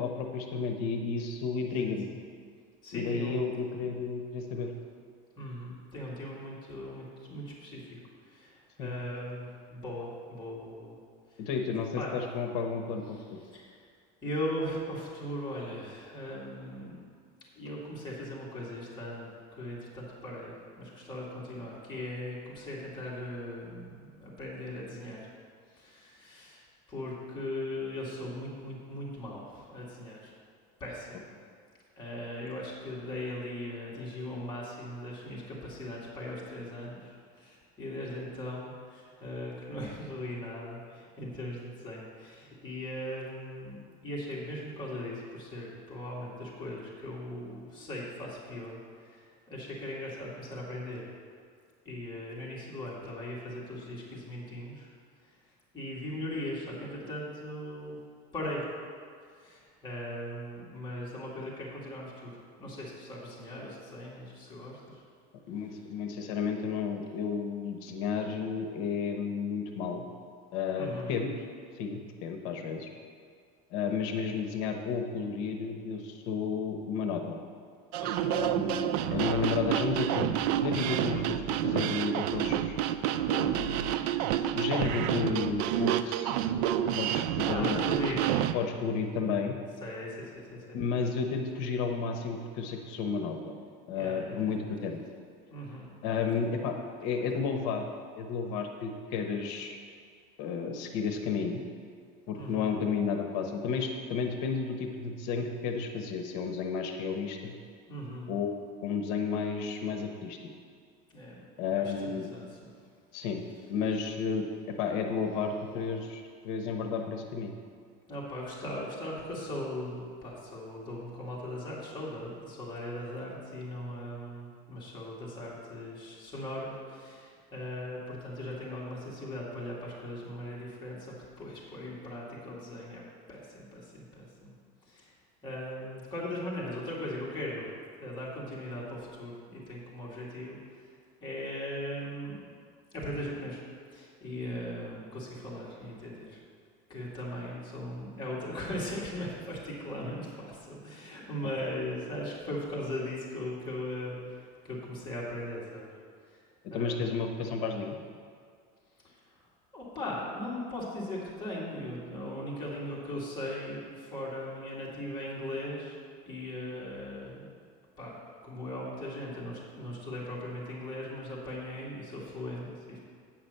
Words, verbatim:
ao próprio instrumento, e isso intriga-me. Sim. Daí eu, eu queria, queria saber. Hum, tem um tema muito, muito, muito específico. Uh, boa, boa, boa. Então, eu não sei se estás com algum plano para o futuro. Eu, para o futuro, olha, uh, eu comecei a fazer uma coisa este ano, que entretanto parei, mas gostava de continuar, que é, comecei a tentar uh, aprender a desenhar. Porque eu sou muito, muito, muito mau a desenhar. Péssimo. Uh, eu acho que dei ali, atingi ao máximo das minhas capacidades para aí aos três anos. E desde então, uh, que não evolui nada em termos de desenho. E, uh, e achei, mesmo por causa disso, por ser provavelmente das coisas que eu sei que faço pior, achei que era engraçado começar a aprender. E uh, no início do ano estava aí a fazer todos os dias quinze minutinhos e vi melhorias, só que entretanto parei. Uh, mas é uma coisa que quero continuar no futuro. Não sei se tu sabes desenhar, se desenhas, se gostas. Muito, muito sinceramente, eu, não, eu desenhar é muito mau. Uh, depende, sim, depende, às vezes. Uh, mas mesmo desenhar ou colorir, eu sou uma nota. A namorada é muito o género de podes colorir também, mas eu tento fugir ao máximo porque eu sei que sou uma nota, uh, muito pretende. Um, epá, é, é de louvar, é de louvar que queiras uh, seguir esse caminho, porque não é um caminho nada fácil. Também, também depende do tipo de desenho que queres fazer, se é um desenho mais realista uhum. ou um desenho mais, mais artístico. É, um, sim, mas epá, é de louvar que queres, queres embardar por esse caminho. Não, pá, gostava, gostava porque eu sou, pá, sou do, com a malta das artes, sou da, sou da área das artes e não, um, mas sou das artes sonoras, uh, portanto eu já tenho alguma sensibilidade para olhar para as coisas de uma maneira diferente, só que depois pôr em prática o desenho é péssimo, péssimo, péssimo. Uh, de qualquer das maneiras, outra coisa que eu quero é dar continuidade para o futuro e tenho como objetivo é um, aprender japonês e uh, conseguir falar e entender. Que também são, é outra coisa que não é particularmente fácil, mas acho que foi por causa disso que eu, que eu, que eu comecei a aprender. Então, mas tens uma vocação para as línguas? Opa, não posso dizer que tenho. A única língua que eu sei fora a minha nativa é inglês e, uh, pá, como eu, há muita gente, eu não, não estudei propriamente inglês, mas apanhei e sou fluente.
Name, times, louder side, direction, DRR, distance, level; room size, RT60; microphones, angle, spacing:
voice 1, 0.0-2.1 2.9-4.7 8.8-8.9 11.4-13.2 65.5-70.0 70.5-71.3 71.8-72.9 73.7-77.4 78.3-82.8 83.3-83.7 84.5-86.3 87.0-87.9 88.5-89.6 90.7-93.5 93.9-95.0 96.0-96.7 97.0-97.8 98.2-99.8 100.4-101.6 102.3-107.5 108.3-108.5 108.8-110.4 111.6-112.3 113.1-113.4 113.7-117.5 151.6-151.8 156.7-158.0, left 5 dB, 65° left, 4 dB, 1.0 m, -32 dB
voice 2, 1.8-2.2 2.8-3.4 3.8-4.1 5.4-8.0 8.2-11.0 11.3-11.4 12.0-12.2 13.4-13.8 14.2-17.0 17.5-25.3 25.7-26.6 26.9-30.3 30.8-31.3 32.0-51.0 51.8-54.9 55.3-55.4 55.7-58.0 58.3-58.6 59.4-65.0 70.8-71.1 78.0-78.4 87.5-88.3 89.8-90.8 93.9-94.6 95.5-95.9 96.5-97.0 97.3-97.5 102.4-102.8 107.9-108.3 111.1-112.7 118.1-133.0 133.3-134.5 134.8-135.1 135.4-137.7 138.0-140.9 141.2-142.4 142.9-143.6 143.9-146.4 146.9-155.9 156.3-156.4 156.7-157.2 159.0-159.4 159.7-167.5 168.0-168.1 168.4-173.0, left 1 dB, 20° left, -6 dB, 2.3 m, -39 dB
sound 1, 77.9-88.5, right 11 dB, 75° right, 0.5 m, -29 dB
9.3 x 5.9 x 6.7 m, 2.1 s
cardioid pair, 155°, 21 cm